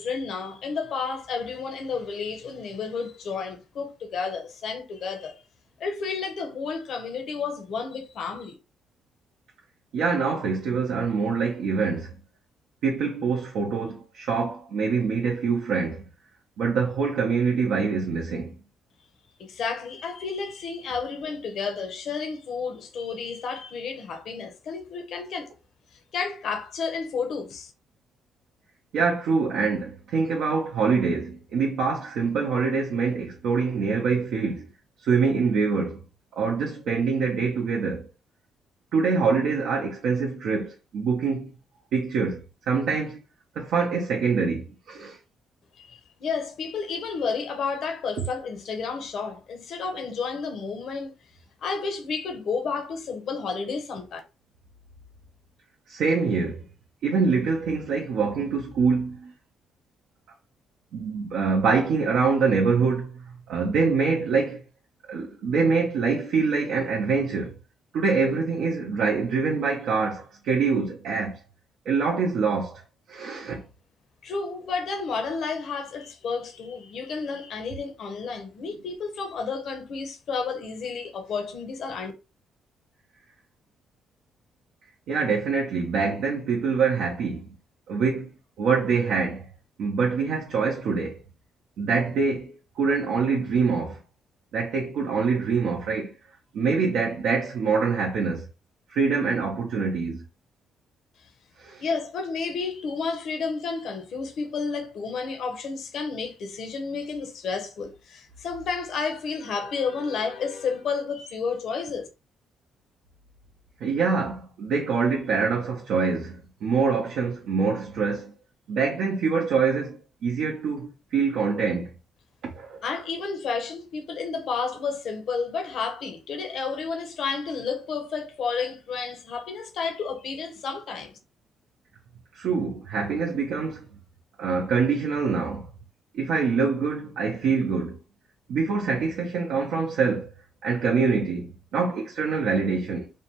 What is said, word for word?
Rinna, in the past, everyone in the village or neighborhood joined, cooked together, sang together. It felt like the whole community was one big family. Yeah, now festivals are more like events. People post photos, shop, maybe meet a few friends, but the whole community vibe is missing. Exactly, I feel like seeing everyone together, sharing food, stories that create happiness, can, can, can, can capture in photos. Yeah, true. And think about holidays. In the past, simple holidays meant exploring nearby fields, swimming in rivers, or just spending the day together. Today, holidays are expensive trips, booking pictures. Sometimes the fun is secondary. Yes, people even worry about that perfect Instagram shot. Instead of enjoying the moment, I wish we could go back to simple holidays sometime. Same here. Even little things like walking to school, uh, biking around the neighborhood, uh, they made like uh, they made life feel like an adventure. Today, everything is dri- driven by cars, schedules, apps. A lot is lost. True, but then modern life has its perks too. You can learn anything online, meet people from other countries, travel easily, opportunities are un- Yeah, definitely. Back then, people were happy with what they had, but we have choice today that they couldn't only dream of, that they could only dream of, right? Maybe that that's modern happiness, freedom and opportunities. Yes, but maybe too much freedom can confuse people, like too many options can make decision making stressful. Sometimes I feel happier when life is simple with fewer choices. Yeah, they called it paradox of choice. More options, more stress. Back then, fewer choices, easier to feel content. And even fashion, people in the past were simple but happy. Today, everyone is trying to look perfect, following trends. Happiness tied to appearance sometimes. True, happiness becomes uh, conditional now. If I look good, I feel good. Before satisfaction come from self and community, not external validation.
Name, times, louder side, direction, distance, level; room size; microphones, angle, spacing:
voice 1, 0.0-5.4 5.8-8.6 19.4-25.5 26.1-27.7 45.7-51.1 51.6-54.2 74.2-82.1 101.2-101.3 101.8-112.1 122.8-131.2, left 5 dB, 65° left, 0.6 m, -31 dB
voice 2, 9.9-12.1 12.8-16.1 16.6-18.5 28.9-34.7 35.0-36.0 36.3-38.1 38.9-41.5 41.9-43.2 43.6-45.2 55.9-56.6 57.0-59.3 60.9-64.6 65.1-67.6 67.9-71.4 71.9-72.8 73.1-73.6 85.1-87.5 87.9-88.3 88.6-89.5 89.8-91.2 91.8-94.0 94.5-96.1 96.5-98.5 98.9-100.2 101.6-101.8 113.8-118.3 118.7-121.9 122.5-122.8 132.3-133.9 134.4-135.7 136.1-138.0 138.5-140.3 140.6-143.1, right 5 dB, 75° right, 0.5 m, -25 dB
2.6 x 2.1 x 2.8 m
cardioid pair, 90°, 0 cm